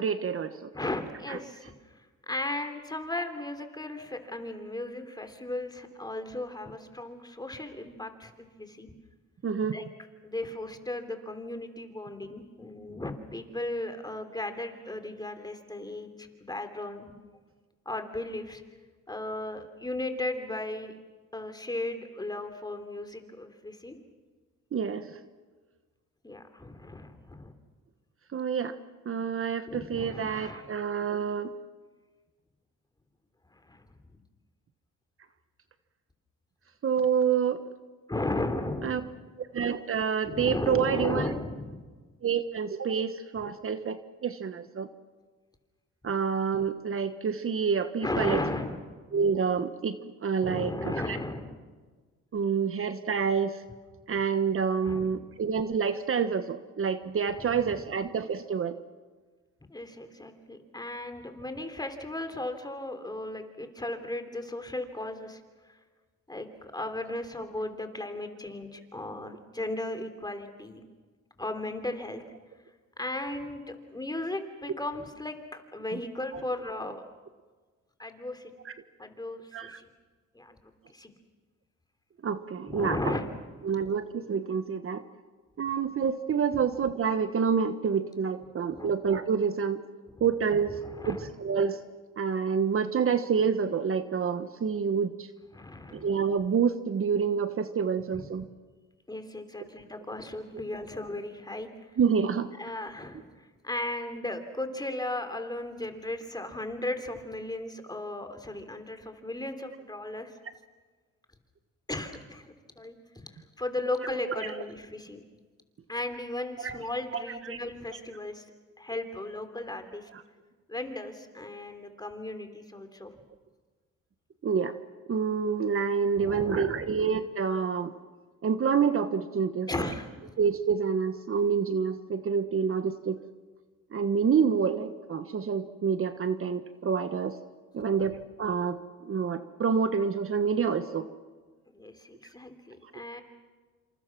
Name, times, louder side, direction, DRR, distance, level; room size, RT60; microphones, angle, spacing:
voice 1, 0.0-0.7 1.3-1.4 9.4-9.7 24.7-25.1 28.3-28.7 29.0-31.5 36.8-37.6 38.8-39.0 39.4-41.3 42.2-44.9 46.0-48.4 49.1-51.2 52.3-53.6 54.1-58.7 75.9-76.0 78.6-78.7 79.5-79.8 82.2-83.2 83.6-85.0 85.6-89.8 90.2-90.8 91.0-91.8 92.2-95.3 95.9-98.5 102.0-102.5 114.3-114.5 116.6-116.8 117.1-117.6 120.1-120.2 124.4-124.8 125.1-127.9 128.4-129.9 130.4-133.2 133.9-137.4 137.7-141.1, right 6 dB, 45° right, 10 dB, 1.3 m, -28 dB
voice 2, 0.7-1.7 2.3-8.3 8.6-8.9 9.7-9.8 10.2-17.1 17.8-18.6 19.1-20.9 21.3-24.0 26.2-27.5 29.7-30.7 33.5-33.9 38.1-39.1 40.2-41.8 43.4-43.5 48.0-48.8 50.4-51.6 54.8-55.1 57.4-57.5 59.7-65.4 66.3-70.8 71.4-72.2 73.0-77.0 78.0-78.5 79.0-79.9 80.3-80.6 80.9-81.1 82.7-83.3 88.7-88.9 90.8-91.3 95.5-96.1 98.1-98.2 99.1-101.7 102.6-103.3 103.6-110.3 111.9-112.4 112.8-113.2 113.6-115.2 115.9-118.4 118.8-120.1 120.7-123.1 126.2-126.9 129.7-130.3 141.7-143.2, left 2 dB, 15° left, 8 dB, 3.3 m, -36 dB
27.5 x 27.0 x 6.1 m, 1.4 s
cardioid pair, 90°, 30 cm